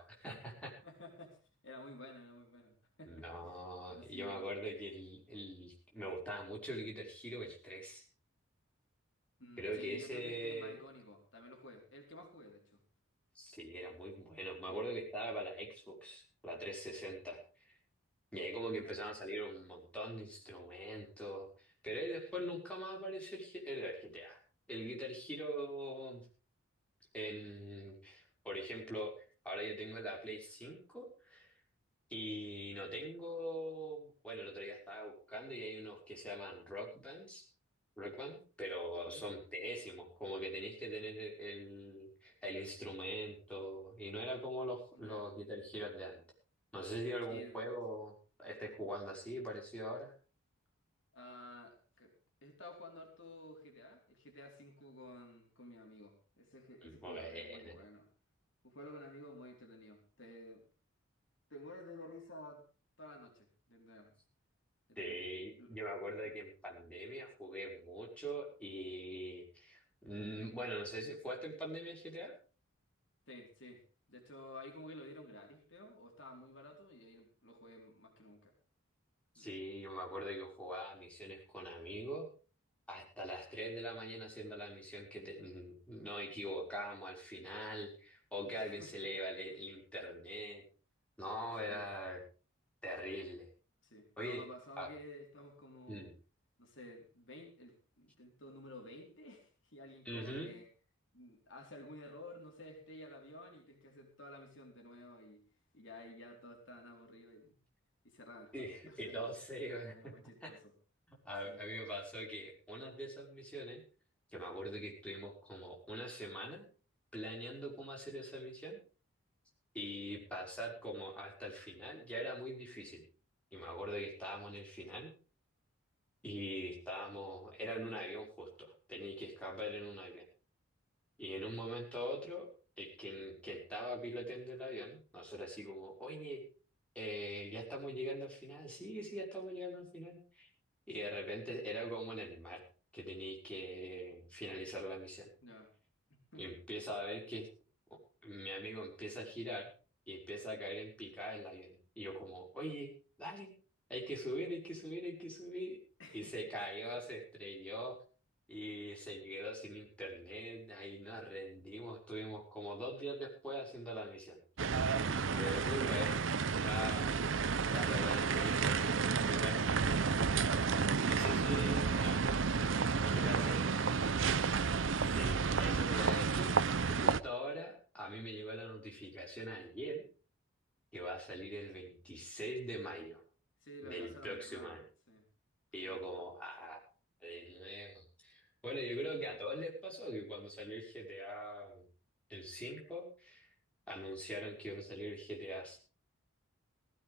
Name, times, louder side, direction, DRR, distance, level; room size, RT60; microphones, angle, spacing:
voice 1, 0.0-0.8 3.1-8.0 9.6-10.8 13.3-17.8 18.3-24.4 24.7-26.2 27.1-29.1 29.4-31.5 32.1-37.5 38.0-46.2 46.7-50.1 56.8-57.8 65.0-72.3 79.3-82.3 82.9-90.6 91.2-92.2 92.8-93.5 94.2-94.4 94.8-94.9 95.9-96.1 100.1-100.5 108.5-110.1 110.4-110.6 111.1-113.8 114.3-116.7 117.1-118.8 119.7-123.0 123.5-125.1 126.2-130.2 131.2-132.5 132.8-136.4 137.0-140.5 140.9-142.6 142.9-145.3 146.4-147.5 148.2-149.7 150.1-152.9 153.2-153.5 153.9-155.8 156.1-158.0 158.5-164.4 165.0-166.2 166.6-167.3 167.7-169.6 171.1-172.2 173.0-173.6 175.1-176.5 176.9-180.0 180.9-183.2 183.9-184.8 185.7-186.8 187.2-191.9 192.3-193.5 193.9-195.8, equal, 5° left, -2 dB, 5.6 m, -43 dB
voice 2, 0.6-3.6 3.9-4.6 9.4-12.8 14.7-14.8 18.7-19.0 39.0-39.2 44.9-45.3 47.3-47.7 51.1-52.1 52.4-58.1 58.6-60.6 61.5-62.6 63.0-64.1 64.9-65.2 65.6-65.7 66.2-66.4 73.3-73.8 74.1-78.5 79.3-79.5 88.4-89.1 89.5-89.6 91.6-91.9 93.8-96.0 96.6-100.7 101.1-105.4 105.7-107.6 108.0-109.3 109.9-110.7 111.4-111.6 145.4-145.7 146.1-146.5 156.0-156.5 165.3-165.8 168.9-169.1 169.8-169.9 170.7-172.6 173.1-175.2 181.8-181.9 183.6-184.8 185.1-185.3 185.8-186.0, left 1 dB, 60° left, 2 dB, 4.2 m, -53 dB
St Pancras station road entrance atmos, 164.6-177.2, right 5 dB, 65° right, 0.6 m, -31 dB
18.0 x 16.0 x 3.5 m, 0.36 s
head